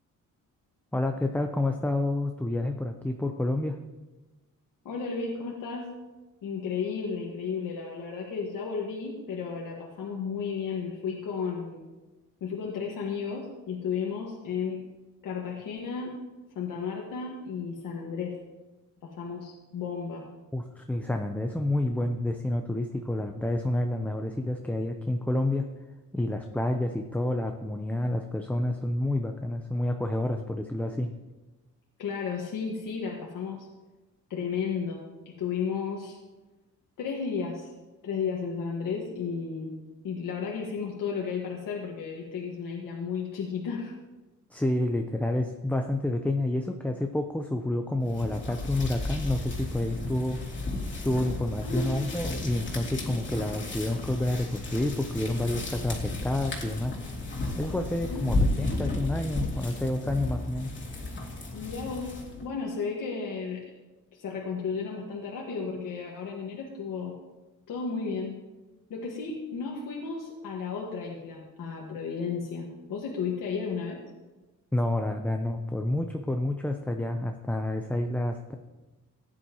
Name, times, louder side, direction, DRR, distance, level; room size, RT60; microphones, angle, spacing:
voice 1, 0.9-3.8 20.5-25.7 26.1-31.1 44.5-50.4 51.0-56.9 57.6-60.7 74.7-78.5, left 1 dB, 5° left, 4 dB, 0.6 m, -29 dB
voice 2, 4.8-5.9 6.4-11.9 12.4-14.8 15.2-16.1 16.5-18.3 19.0-20.2 32.0-33.7 34.3-36.2 37.0-37.7 38.0-39.8 40.0-43.9 51.6-51.9 58.1-58.5 61.5-63.6 64.1-67.1 67.7-68.4 68.9-74.0, left 5 dB, 80° left, -2 dB, 1.7 m, -33 dB
sound 1, 48.0-62.5, left 2 dB, 35° left, 2.7 m, -33 dB
15.5 x 10.0 x 3.0 m, 1.1 s
cardioid pair, 125°, 32 cm